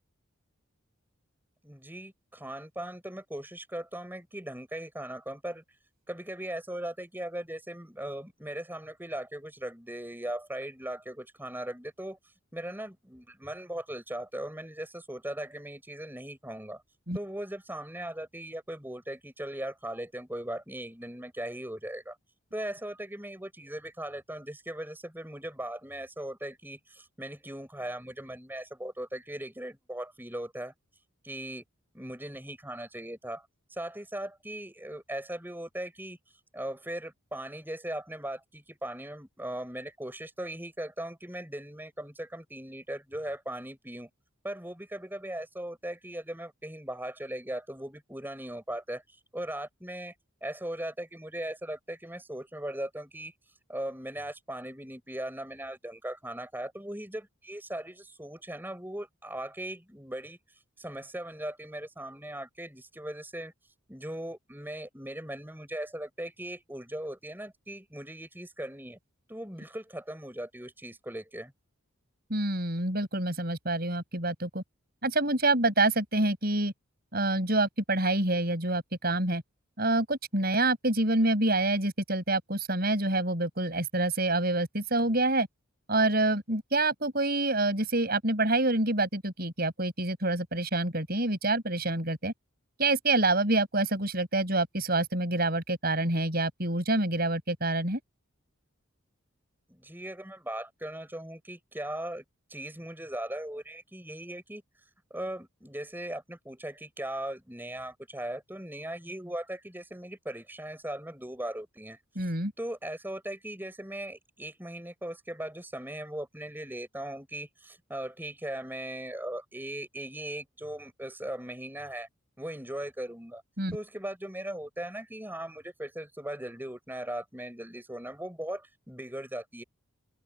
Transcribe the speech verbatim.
जी, खान-पान तो मैं कोशिश करता हूँ मैं कि ढंग का ही खाना खाऊँ, पर कभी-कभी ऐसा हो जाता है कि अगर जैसे अ, मेरे सामने कोई लाके कुछ रख दे या फ्राइड लाके कुछ खाना रख दे, तो मेरा ना मन बहुत ललचाता है और मैंने जैसे सोचा था कि मैं ये चीज़ें नहीं खाऊँगा, हुँ, तो वो जब सामने आ जाती है या कोई बोलता है कि चल यार खा लेते हैं, कोई बात नहीं, एक दिन में क्या ही हो जाएगा। तो ऐसा होता है कि मैं वो चीज़ें भी खा लेता हूँ, जिसकी वज़ह से फिर मुझे बाद में ऐसा होता है कि मैंने क्यों खाया? मुझे मन में ऐसा बहुत होता है कि रिग्रेट बहुत फ़ील होता है कि मुझे नहीं खाना चाहिए था। साथ ही साथ कि अ, ऐसा भी होता है कि अ, फिर पानी जैसे आपने बात की कि पानी में अ, मैंने कोशिश तो यही करता हूँ कि मैं दिन में कम से कम तीन लीटर जो है पानी पीऊँ। पर वो भी कभी-कभी ऐसा होता है कि अगर मैं कहीं बाहर चले गया तो वो भी पूरा नहीं हो पाता है और रात में ऐसा हो जाता है कि मुझे ऐसा लगता है कि मैं सोच में पड़ जाता हूँ कि अ, मैंने आज पानी भी नहीं पिया, ना मैंने आज ढंग का खाना खाया। तो वही जब ये सारी जो सोच है ना, वो आके एक बड़ी समस्या बन जाती है मेरे सामने आके, जिसकी वज़ह से जो मैं मेरे मन में मुझे ऐसा लगता है कि एक ऊर्जा होती है ना कि मुझे ये चीज़ करनी है, तो वो बिल्कुल ख़त्म हो जाती है उस चीज़ को लेके। हुँ, बिल्कुल मैं समझ पा रही हूँ आपकी बातों को। अच्छा मुझे आप बता सकते हैं कि अ, जो आपकी पढ़ाई है या जो आपके काम हैं अ, कुछ नया आपके जीवन में अभी आया है जिसके चलते आपको समय जो है वो बिल्कुल इस तरह से अव्यवस्थित सा हो गया है? और अ, क्या आपको कोई अ, जैसे आपने पढ़ाई और इनकी बातें तो की कि आपको ये चीज़ें थोड़ा-सा परेशान करती हैं, ये विचार परेशान करते हैं। क्या इसके अलावा भी आपको ऐसा कुछ लगता है जो आपके स्वास्थ्य में गिरावट के कारण है या आपकी ऊर्जा में गिरावट के कारण है? जी, अगर मैं बात करना चाहूँ कि क्या चीज़ मुझे ज़्यादा हो रही है कि यही है कि अ, जैसे आपने पूछा कि क्या नया कुछ आया है, तो नया ये हुआ था कि जैसे मेरी परीक्षाएँ साल में दो बार होती हैं। हुँ, तो ऐसा होता है कि जैसे मैं एक महीने का उसके बाद जो समय है वो अपने लिए लेता हूँ कि अ, ठीक है मैं अ, ए ए ये एक जो स महीना है वो एन्जॉय करूँगा। हुँ, तो उसके बाद जो मेरा होता है ना कि हाँ, मुझे फिर से सुबह जल्दी उठना है, रात में जल्दी सोना है, वो बहुत बिगड़ जाती है।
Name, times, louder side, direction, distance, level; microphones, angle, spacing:
voice 1, 1.6-5.6 6.1-12.2 12.5-16.8 17.1-22.2 22.5-30.7 31.2-31.6 31.9-36.2 36.5-44.1 44.4-49.0 49.3-50.1 50.4-53.3 53.7-60.4 60.8-63.5 63.9-69.0 69.3-71.5 99.7-102.2 102.5-104.6 105.1-112.3 112.6-122.1 122.4-123.4 123.7-129.6, right 1 dB, 10° right, 7.3 m, -39 dB
voice 2, 72.3-74.6 75.0-76.7 77.1-79.4 79.8-85.5 85.9-92.3 92.8-98.0 112.2-112.5 123.6-123.8, right 2 dB, 45° right, 7.7 m, -27 dB
head